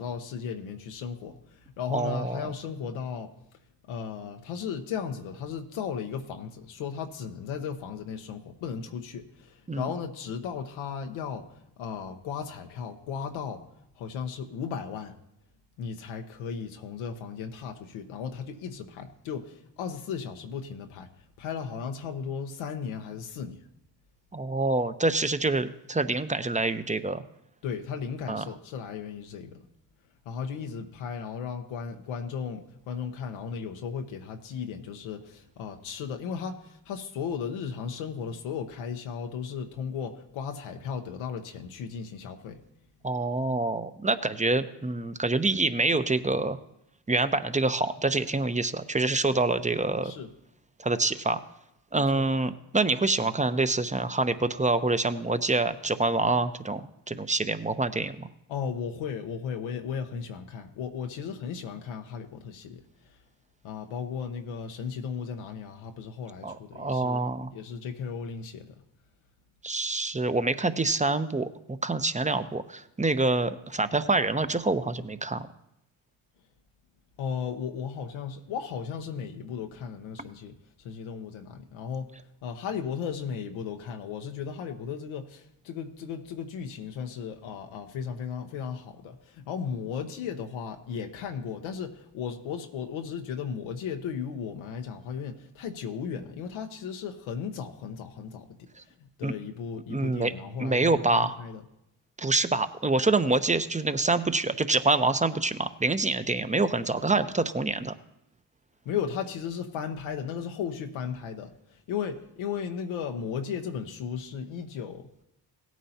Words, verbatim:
到世界里面去生活，然后呢，哦，还要生活到，呃，他是这样子的，他是造了一个房子，说他只能在这个房子内生活，不能出去。然后呢，直到他要呃刮彩票刮到好像是五百万，你才可以从这个房间踏出去。然后他就一直拍，就二十四小时不停的拍，拍了好像差不多三年还是四年。哦，这其实就是它的灵感是来于这个对，他灵感是啊，是来源于这个，然后就一直拍，然后让观观众观众看，然后呢，有时候会给他寄一点就是呃吃的，因为他他所有的日常生活的所有开销都是通过刮彩票得到的钱去进行消费。哦，那感觉嗯，感觉立意没有这个原版的这个好，但是也挺有意思的，确实是受到了这个是，它的启发。没错。嗯，那你会喜欢看类似像《哈利波特》啊，或者像《魔戒》啊指环王》啊这种这种系列魔幻电影吗？哦，我会我会我也我也很喜欢看，我我其实很喜欢看哈利波特系列啊，包括那个神奇动物在哪里啊，它不是后来出的，也是哦，也是 J K. Rowling 写的。是我没看第三部，我看了前两部，那个反派换人了之后，我好像就没看了。哦，我我好像是我好像是每一部都看了那个神奇神奇动物在哪里，然后呃哈利波特是每一部都看了，我是觉得哈利波特这个这个这个这个剧情算是啊啊、呃呃非常非常非常好的，然后魔戒的话也看过，但是我我我我只是觉得魔戒对于我们来讲的话有点太久远了，因为它其实是很早很早很早的电的一部一部电影，然没后后来没有又翻吧？拍的。不是吧？我说的《魔戒》就是那个三部曲啊，就《指环王》三部曲嘛，零几年的电影，没有很早，跟《哈利波特》同年的。没有，它其实是翻拍的，那个是后续翻拍的，因为因为那个《魔戒》这本书是一九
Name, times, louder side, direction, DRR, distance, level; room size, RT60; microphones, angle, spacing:
voice 1, 0.0-3.3 3.9-13.6 14.0-15.1 15.8-21.1 21.4-23.6 27.6-29.7 30.2-42.6 50.0-50.3 51.9-52.3 58.5-63.2 63.6-67.2 67.5-68.7 77.2-101.6 108.8-115.1, left 7 dB, 80° left, 4 dB, 0.9 m, -36 dB
voice 2, 1.9-2.5 9.7-9.9 24.3-27.2 28.3-28.5 43.0-46.6 47.1-50.1 50.8-51.4 51.9-58.3 66.4-67.5 69.6-75.5 99.2-99.3 99.9-100.3 100.6-101.4 102.2-107.9, right 3 dB, 15° right, 11 dB, 0.8 m, -26 dB
17.0 x 9.2 x 2.8 m, 0.82 s
supercardioid pair, 45°, 47 cm